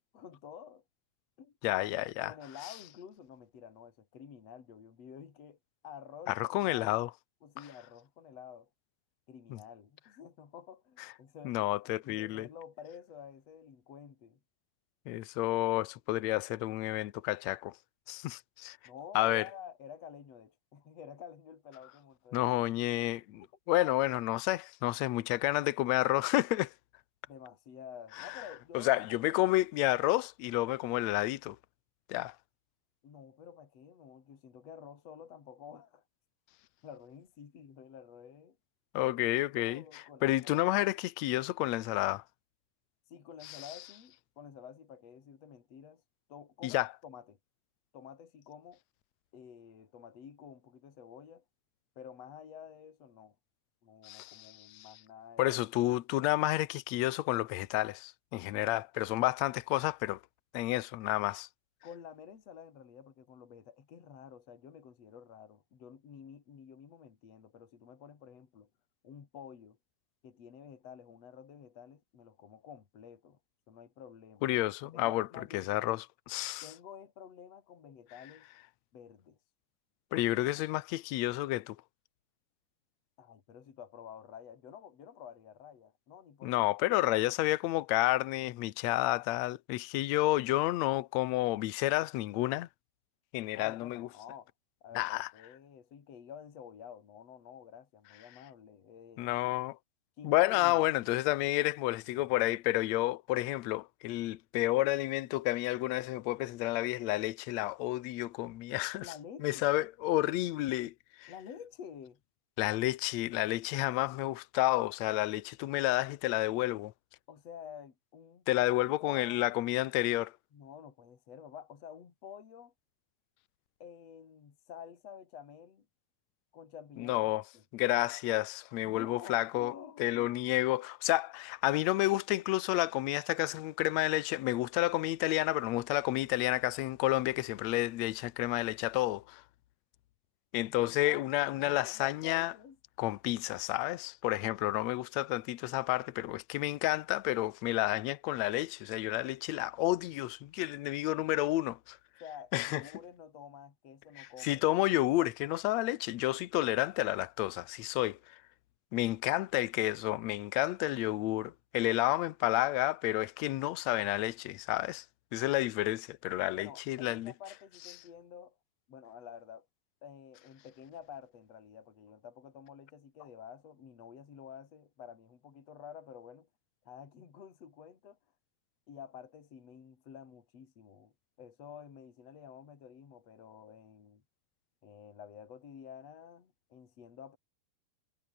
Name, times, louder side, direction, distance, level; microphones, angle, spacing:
voice 1, 0.1-0.8 1.4-1.5 2.2-5.6 5.8-7.0 7.4-8.7 9.3-11.6 11.8-14.4 18.8-22.5 27.3-29.5 33.0-36.0 36.8-38.6 39.0-39.1 39.5-40.8 43.1-46.0 46.3-47.4 47.9-48.8 49.3-51.4 52.0-53.3 53.8-56.0 61.8-68.7 69.0-69.8 70.2-73.4 73.7-74.4 74.9-75.7 76.6-78.5 78.9-79.4 83.2-86.7 93.5-94.5 94.8-99.4 100.2-100.9 101.8-102.3 109.0-109.7 111.3-112.2 117.3-118.5 118.8-119.5 120.5-122.7 123.8-125.9 126.5-127.6 128.8-130.4 140.8-141.2 141.6-142.8 152.2-154.7 161.8-162.0 166.5-168.6 168.9-169.7 170.0-176.5 176.8-178.2 178.9-181.1 181.4-184.2 184.8-187.4, left 8 dB, 45° left, 3.5 m, -50 dB
voice 2, 1.6-2.3 6.3-7.1 9.5-9.6 11.4-12.5 15.1-17.7 18.1-18.8 19.1-19.4 22.3-26.7 28.2-28.4 28.7-31.6 32.1-32.3 38.9-39.8 40.2-42.2 43.4-43.6 46.6-46.9 54.0-54.8 55.4-60.2 60.5-61.5 74.4-75.3 75.5-76.7 80.1-81.7 86.4-92.7 93.3-94.1 94.9-95.3 99.2-99.8 100.2-109.1 109.4-110.9 111.2-111.3 112.6-116.9 118.5-120.3 127.0-127.4 127.7-129.7 130.0-139.4 140.5-142.5 143.0-152.0 152.5-152.8 154.2-158.2 158.9-165.0 165.3-167.3, left 17 dB, 75° left, 1.7 m, -30 dB
omnidirectional pair, 4.2 m